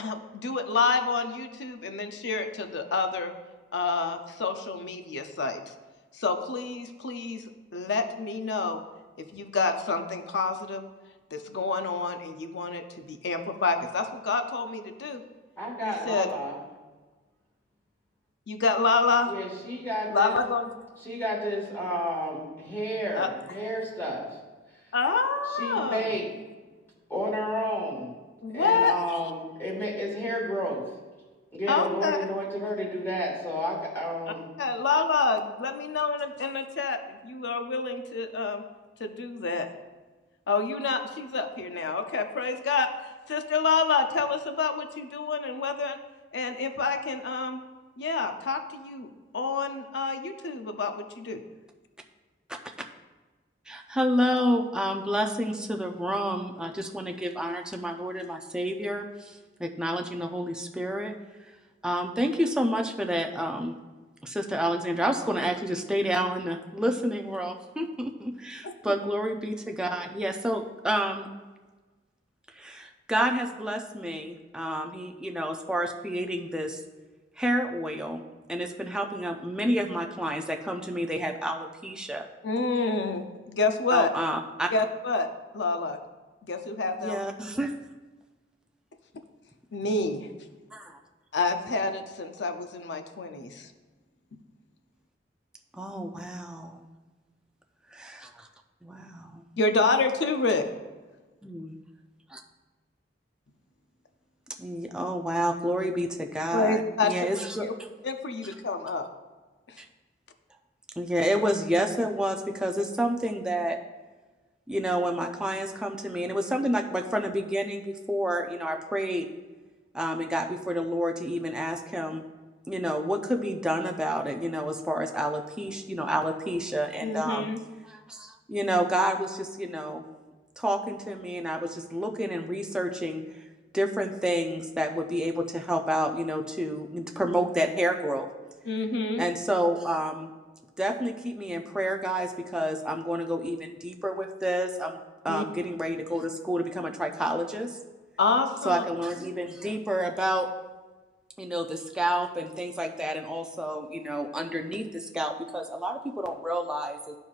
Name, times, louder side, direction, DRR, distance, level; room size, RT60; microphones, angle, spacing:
voice 1, 0.0-3.3 3.7-5.7 6.1-7.4 7.7-8.8 9.3-10.9 11.3-15.2 15.8-16.3 18.5-19.3 20.1-20.7 23.1-23.3 24.9-26.1 28.4-29.2 31.7-32.2 34.6-38.6 39.0-39.7 40.5-42.9 43.3-46.0 46.3-47.6 48.0-49.1 49.3-51.4 68.6-68.9 82.4-84.1 84.7-85.3 85.5-86.0 86.5-87.2 89.7-90.3 91.3-93.7 99.6-100.6 106.5-107.1 107.6-107.7 108.0-109.1 109.7-109.8 127.0-127.6 138.7-139.2 145.3-145.4 148.2-148.8, left 4 dB, 65° left, 7 dB, 0.6 m, -28 dB
voice 2, 15.6-16.6 19.3-20.3 21.0-24.3 25.6-26.2 27.1-28.1 28.5-30.8 31.5-34.5, equal, 10° left, -4 dB, 1.5 m, -31 dB
voice 3, 53.7-61.1 61.8-63.7 64.2-71.3 72.6-76.8 77.4-78.2 78.5-82.3 83.9-84.7 87.0-87.7 90.7-91.0 95.8-96.8 98.0-98.1 98.8-99.4 101.4-101.7 102.3-102.4 104.6-107.7 109.8-109.9 111.0-113.8 114.7-119.3 119.9-122.2 122.7-127.5 127.8-130.0 130.6-133.2 133.7-138.3 139.2-140.3 140.8-147.8 148.7-150.5 151.4-157.1, equal, 5° right, 2 dB, 0.5 m, -29 dB
12.5 x 4.4 x 2.4 m, 1.3 s
head